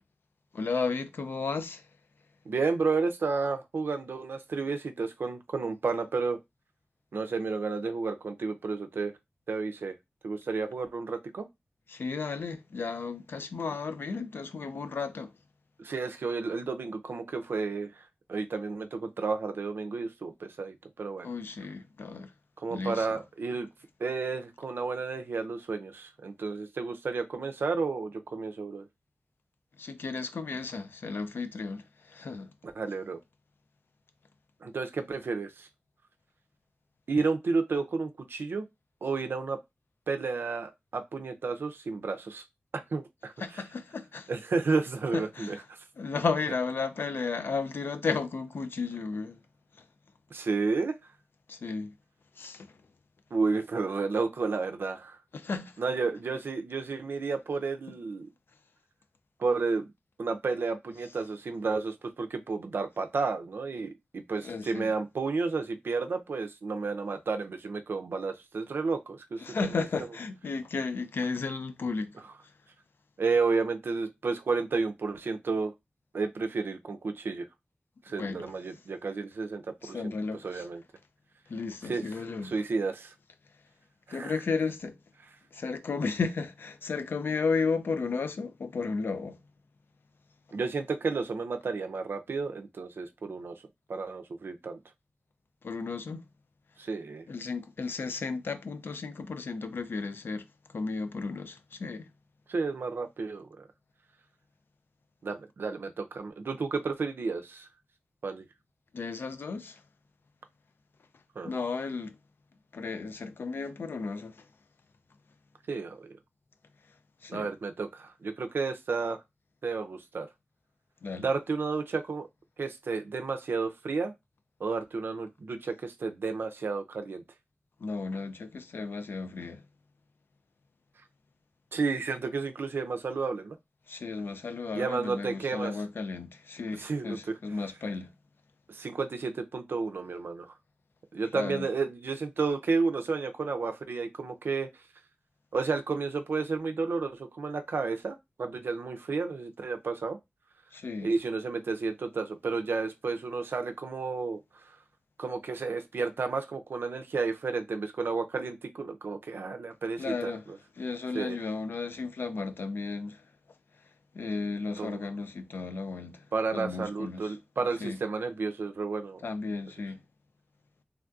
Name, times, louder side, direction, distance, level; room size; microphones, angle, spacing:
voice 1, 0.5-1.9 11.9-15.3 21.2-22.3 22.7-23.2 29.8-32.5 43.4-44.3 45.1-45.7 46.0-49.4 49.8-49.9 51.5-51.9 52.4-52.8 55.3-55.8 64.4-64.9 69.4-72.2 78.1-78.5 79.8-80.7 81.5-82.6 84.1-85.0 85.5-89.4 95.6-96.3 97.3-100.5 100.7-102.1 108.9-109.8 111.4-112.2 112.7-114.5 117.2-117.5 121.0-121.3 127.8-129.6 133.9-138.1 141.3-141.7 150.7-151.1 160.0-160.5 160.8-163.3 164.1-166.3 166.5-167.4 167.8-168.0 169.2-170.0, left 4 dB, 80° left, 0.4 m, -34 dB
voice 2, 2.5-6.4 7.1-9.1 9.5-10.0 10.2-11.5 15.8-21.3 22.6-23.7 24.0-28.9 32.8-33.2 34.6-35.7 37.1-38.6 39.0-39.6 40.1-42.4 42.7-43.3 44.3-45.8 50.3-51.0 53.3-55.2 55.8-58.3 59.4-59.9 60.2-69.4 69.7-69.9 73.2-75.7 76.1-77.5 78.1-79.6 79.9-80.1 80.4-80.8 81.9-82.0 82.4-83.1 84.1-84.3 90.5-93.6 93.9-94.8 96.8-97.3 102.5-103.7 105.2-107.7 108.2-108.4 111.4-111.5 115.7-116.1 117.3-119.2 119.6-120.3 121.2-122.3 122.6-124.1 124.6-127.2 131.7-133.6 134.7-135.7 136.8-137.4 138.7-140.5 141.1-144.7 145.5-150.2 151.0-154.4 154.6-154.8 155.2-160.3 161.1-161.4 164.8-165.0 166.3-169.2, right 4 dB, 80° right, 0.4 m, -31 dB
3.4 x 2.5 x 2.3 m
wide cardioid pair, 100°, 4 cm